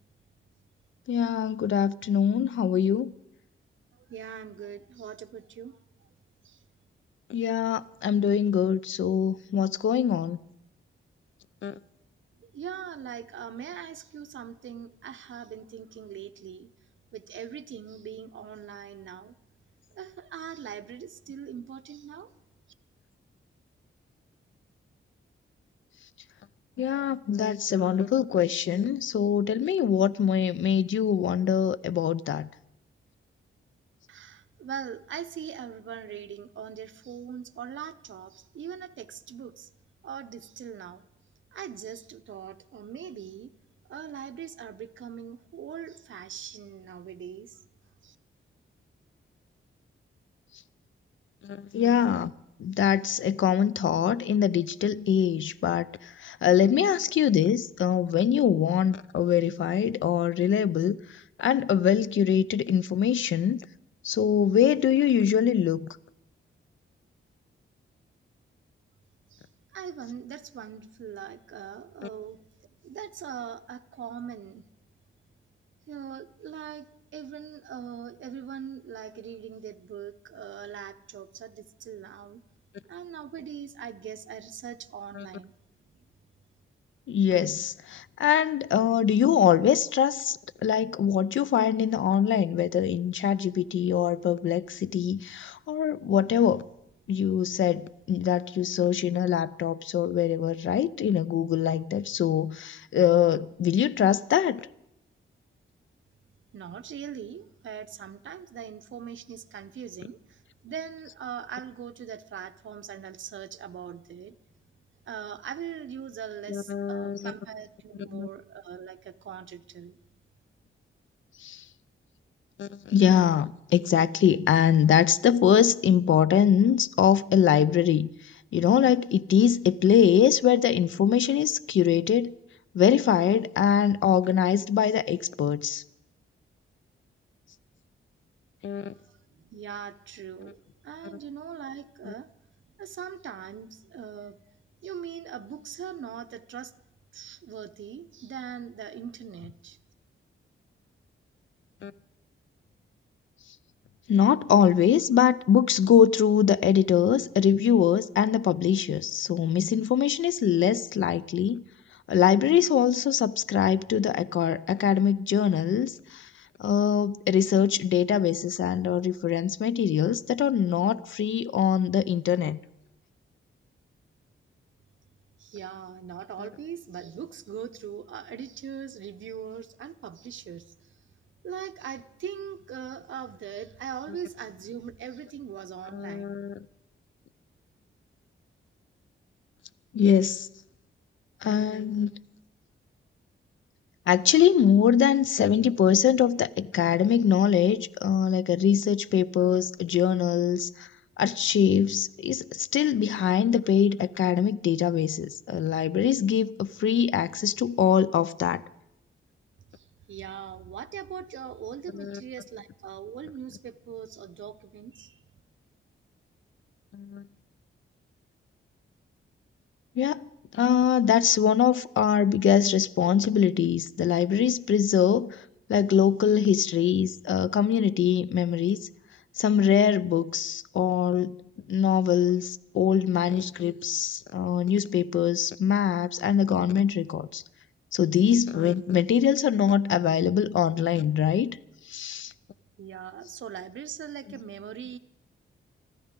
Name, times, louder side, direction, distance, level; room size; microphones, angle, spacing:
voice 1, 1.1-3.1 7.3-10.4 11.6-11.7 26.8-32.5 51.4-52.3 52.6-61.0 61.4-63.6 64.0-65.9 85.2-85.3 87.1-96.6 97.1-104.7 116.5-117.3 118.1-118.3 121.4-121.6 122.6-128.1 128.5-132.3 132.7-135.8 138.6-138.9 142.1-142.2 151.8-151.9 154.1-161.6 162.1-166.3 166.6-172.6 185.9-186.5 189.9-190.5 191.4-192.1 194.1-200.9 201.2-208.6 211.9-212.2 216.9-217.2 220.0-220.3 220.5-225.4 225.7-228.8 229.4-231.3 231.7-237.4 237.9-241.6 241.9-242.3, left 9 dB, 70° left, 0.5 m, -23 dB
voice 2, 3.9-5.8 6.4-6.6 12.4-16.7 17.1-19.3 19.9-22.3 34.1-39.7 40.0-41.0 41.5-43.5 43.9-47.6 48.0-48.2 69.3-69.4 69.7-72.4 72.8-74.6 75.9-76.9 77.1-82.4 82.9-85.5 106.5-114.3 115.1-120.0 139.3-140.6 140.8-142.3 142.8-144.4 144.8-146.7 147.1-149.8 175.4-180.7 181.4-186.3 209.7-215.2 242.8-245.0, right 8 dB, 70° right, 0.8 m, -41 dB
24.0 x 14.5 x 3.7 m
wide cardioid pair, 130°, 21 cm